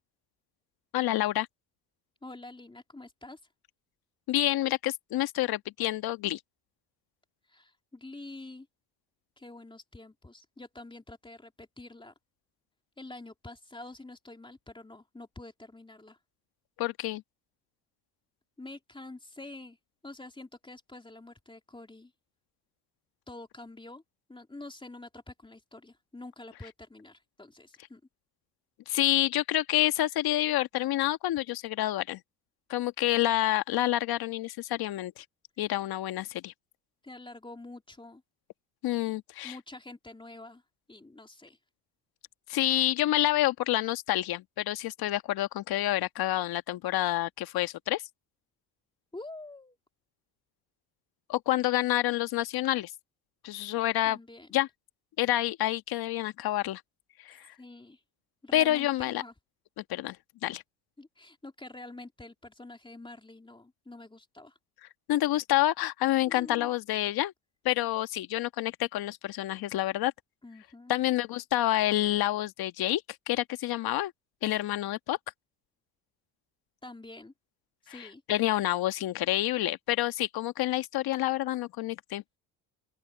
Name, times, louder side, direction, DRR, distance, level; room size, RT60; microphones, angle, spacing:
voice 1, 0.9-1.5 4.3-6.4 16.8-17.2 28.9-32.2 32.7-35.2 35.6-36.5 38.8-39.6 42.5-48.0 51.3-52.9 53.4-54.2 54.5-54.7 55.2-56.8 57.2-57.5 58.5-59.2 59.8-60.2 60.4-60.6 65.1-67.3 67.6-70.1 70.9-74.1 74.4-75.2 77.9-78.0 78.3-82.2, left 15 dB, 65° left, 1.7 m, -28 dB
voice 2, 2.2-3.4 7.5-8.7 9.4-12.1 13.0-16.2 18.6-19.8 20.0-22.1 23.3-24.0 24.3-28.0 37.0-38.2 39.4-40.6 40.9-41.6 49.1-49.8 54.0-54.5 57.6-58.0 58.4-59.3 61.0-64.6 66.3-66.7 70.4-70.9 76.8-77.3 77.8-78.2, left 2 dB, 10° left, 2.9 m, -47 dB
open air
supercardioid pair, 80°, 40 cm